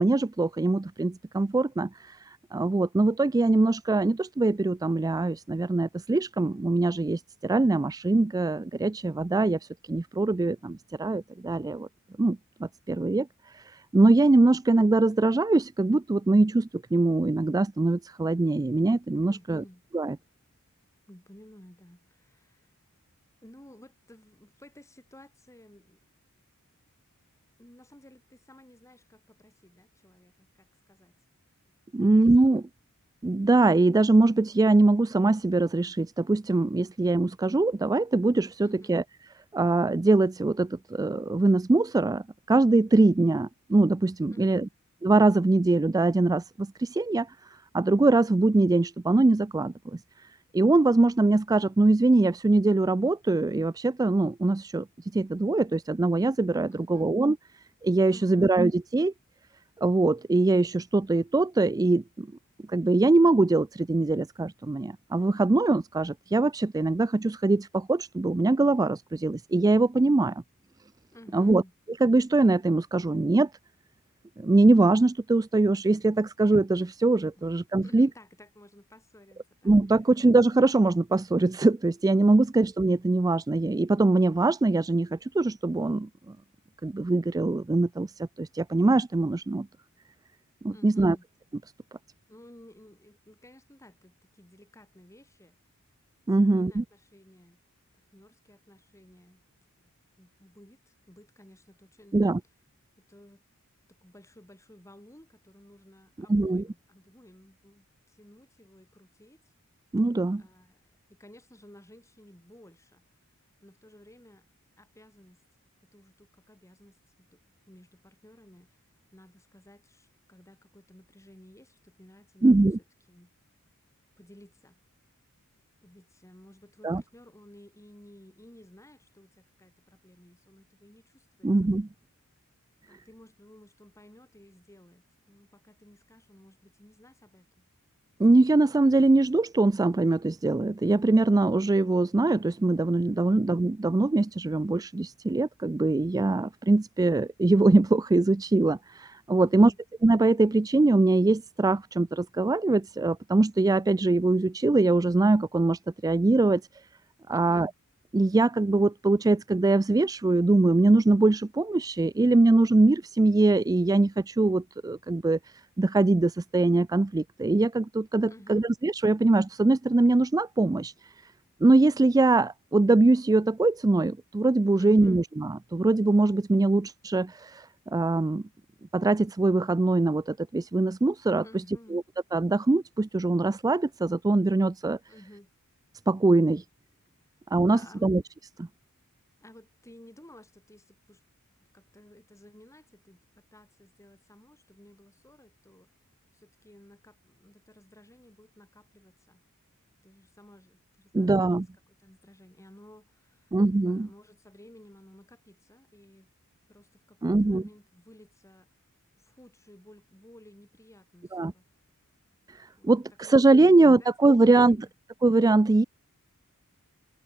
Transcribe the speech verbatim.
мне же плохо, ему-то, в принципе, комфортно. А, вот, но в итоге я немножко, не то чтобы я переутомляюсь, наверное, это слишком. У меня же есть стиральная машинка, горячая вода, я все-таки не в проруби там стираю и так далее. Вот, ну, двадцать первый век. Но я немножко иногда раздражаюсь, и как будто вот мои чувства к нему иногда становятся холоднее. И меня это немножко Мгм. пугает. Ну, понимаю, да. Ну, вот в в этой ситуации, м, на самом деле, ты сама не знаешь, как попросить, да, человека, как сказать. Ну, да, и даже, может быть, я не могу сама себе разрешить. Допустим, если я ему скажу: "Давай ты будешь Мгм. все-таки делать вот этот э, вынос мусора каждые три дня". Ну, допустим, Мгм. или два раза в неделю, да, один раз в воскресенье, а другой раз в будний день, чтобы оно не закладывалось. И он, возможно, мне скажет: "Ну, извини, я всю неделю работаю, и вообще-то, ну, у нас еще детей-то двое, то есть одного я забираю, другого Мгм. он, и я еще Мгм. забираю детей, вот, и я еще что-то и то-то, и, м, как бы я не могу делать среди недели", скажет он мне. А в выходной он скажет: "Я вообще-то иногда хочу сходить в поход, чтобы у меня голова разгрузилась". И я его понимаю. Вот. Мгм. И как бы и что я на это ему скажу? Нет, мне не важно, что ты устаешь. Если я так скажу, это же все уже, это уже Ну, конфликт. так, так можно поссориться, да. Ну, так очень даже хорошо можно поссориться. То есть я не могу сказать, что мне это не важно. Я и потом мне важно, я же не хочу тоже, чтобы он, э, как бы выгорел, вымотался. То есть я понимаю, что ему нужен отдых. Вот не знаю, Мгм. как с этим поступать. Ну, н- н- н- конечно, да, это такие деликатные вещи. Семейные Мгм. отношения, партнерские отношения, м, быт. Быт, конечно, это очень, Да. это такой большой-большой валун, который нужно Мгм. обоим, обоим м, тянуть его и крутить. Ну да. А, И, конечно же, на женщине больше. Но в то же время обязанность, это уже тут как обязанность д- между партнерами. Надо сказать, ш- когда какое-то напряжение есть, что-то не нравится, надо Мгм. все-таки поделиться. Ведь, э, может быть, твой Да. партнер, он и, и не, и не знает, что у тебя какая-то проблема есть, он этого не чувствует. Мгм. А ты, может, думаешь, что он поймет и сделает. Ну, пока ты не скажешь, он, может быть, и не знать об этом. Ну, я на самом деле не жду, что он сам поймет и сделает. Я примерно уже его знаю, то есть мы давно давно дав давно вместе живем, больше десяти лет, как бы, и я, в принципе, его неплохо изучила. Вот, и, может Мгм. быть, именно по этой причине у меня есть страх в чем то разговаривать, э, потому что я, опять же, его изучила, я уже знаю, как он может отреагировать. А, Мгм. и я как бы вот, получается, когда я взвешиваю, думаю: мне нужно больше помощи или мне нужен мир в семье, и я не хочу вот, э, как бы доходить до состояния конфликта. И я как-то вот когда Мгм. когда взвешиваю, я понимаю, что, с одной стороны, мне нужна помощь, но если я вот добьюсь ее такой ценой, то вроде бы уже и не Мгм. нужна. То вроде бы, может быть, мне лучше, ам, потратить свой выходной на вот этот весь вынос мусора, отпустить Мгм. его куда-то отдохнуть, пусть уже он расслабится, зато он вернется Мгм. спокойный, а у нас А, дома чисто. А вот ты не думала, что ты, если будешь как-то это заминать, это пытаться сделать самой, чтобы не было ссоры, то все-таки накап... вот это раздражение будет накапливаться. Ты же сама же ты знаешь, что Да. есть какое-то раздражение, и оно э, Мгм. может со временем оно накопиться и просто в какой-то Мгм. момент вылиться в худшую, боль- более неприятную Да. ссору. Вот, Вот, к такое может сожалению, такой произойти? вариант такой вариант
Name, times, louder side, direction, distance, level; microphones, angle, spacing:
voice 1, 0.0-11.9 12.2-19.6 19.9-20.2 31.9-32.6 33.2-39.0 39.5-44.7 45.0-54.9 55.1-57.4 57.8-59.1 59.8-62.3 62.7-70.4 71.3-71.6 72.0-73.5 74.4-78.1 79.7-86.4 86.8-89.7 90.6-91.2 96.3-96.8 102.1-102.4 106.3-106.6 109.9-110.4 122.4-122.8 126.8-127.0 131.4-131.9 138.2-149.7 150.0-156.6 157.3-157.7 158.1-171.3 171.6-178.4 178.9-181.4 181.9-182.0 182.3-185.0 186.1-186.6 187.5-188.2 188.6-188.7 201.1-201.7 203.5-204.1 207.2-207.6 211.3-211.5 212.5-214.8 215.2-215.8, right 2 dB, 15° right, 0.3 m, -23 dB
voice 2, 19.3-19.8 21.1-22.7 23.4-26.0 27.6-31.2 38.6-39.0 44.3-44.7 56.7-57.1 58.1-58.6 71.1-71.7 77.3-77.5 77.8-79.7 90.7-91.3 92.3-95.6 96.3-97.6 97.9-99.4 99.8-99.9 100.2-102.4 103.0-103.4 103.9-109.5 110.4-113.0 113.6-114.5 114.8-115.4 115.9-117.4 117.7-118.8 119.1-122.7 123.1-123.3 124.2-124.8 125.8-131.5 132.9-137.6 143.2-143.4 149.4-149.8 157.3-157.7 168.3-168.7 174.7-175.2 181.4-182.0 185.1-185.5 187.7-188.1 189.4-191.2 191.6-195.9 196.3-199.4 200.0-201.7 202.0-203.6 203.9-206.3 206.7-208.7 209.2-211.7 212.8-212.9 213.2-214.9, left 1 dB, 15° left, 5.7 m, -54 dB
head